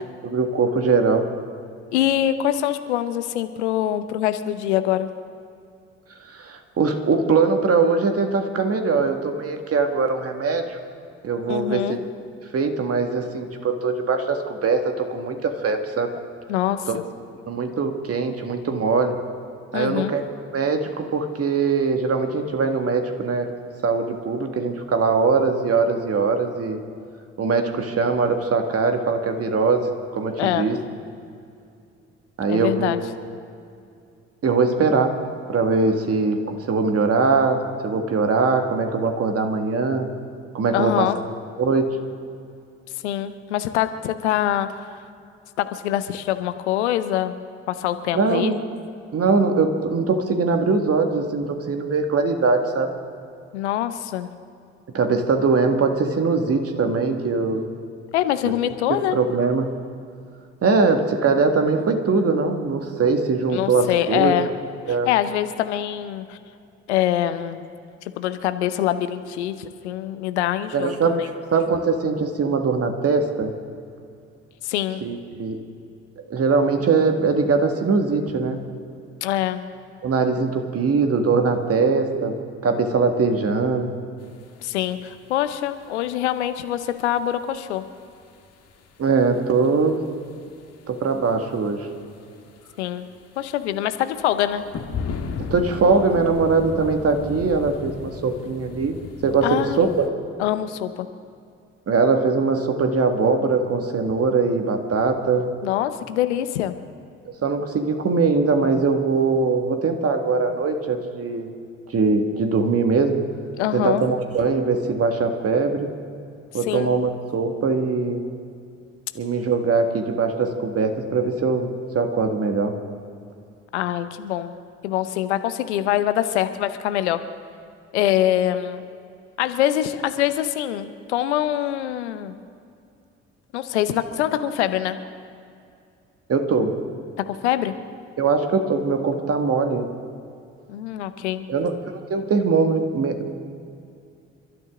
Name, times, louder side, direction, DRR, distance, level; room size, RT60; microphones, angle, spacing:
voice 1, 0.2-1.3 6.3-10.8 11.2-12.0 12.5-16.1 16.9-17.0 17.5-19.2 19.7-20.2 20.5-23.5 23.8-26.8 27.4-30.8 32.4-32.9 34.4-35.2 35.5-40.1 40.5-41.1 41.6-42.0 48.1-48.6 49.1-52.9 54.9-57.6 58.9-59.7 60.6-64.4 64.9-65.1 70.7-73.5 75.0-75.6 76.3-78.6 80.0-83.9 89.0-90.1 90.9-91.9 95.4-100.1 101.9-105.6 107.3-111.5 111.9-113.2 113.7-115.9 116.5-118.3 119.2-122.8 136.3-136.8 138.2-139.9 141.5-141.7 142.1-143.4, right 4 dB, 45° right, 5 dB, 1.9 m, -21 dB
voice 2, 1.9-5.1 11.5-12.0 16.5-17.0 19.7-20.1 30.4-30.7 32.5-33.0 40.7-41.2 43.0-44.7 45.6-47.3 47.7-48.5 53.5-54.3 58.1-59.2 63.5-64.5 65.1-66.4 66.9-67.6 68.2-71.3 74.6-75.0 79.2-79.6 84.6-87.8 92.8-93.1 93.4-94.6 99.4-99.9 100.4-101.1 105.6-106.7 113.6-114.0 116.7-116.9 123.7-124.5 124.8-127.2 127.9-128.8 129.4-132.4 133.5-135.0 137.4-137.7 140.7-141.4, left 12 dB, 80° left, 11 dB, 0.8 m, -24 dB
sound 1, 84.2-86.6 86.8-87.7 88.0-88.9 89.4-90.2 90.4-91.3 91.6-92.1 92.6-92.7 93.2-100.1, left 5 dB, 45° left, 1.7 m, -35 dB
29.5 x 12.5 x 3.8 m, 2.4 s
hypercardioid pair, 45°, 33 cm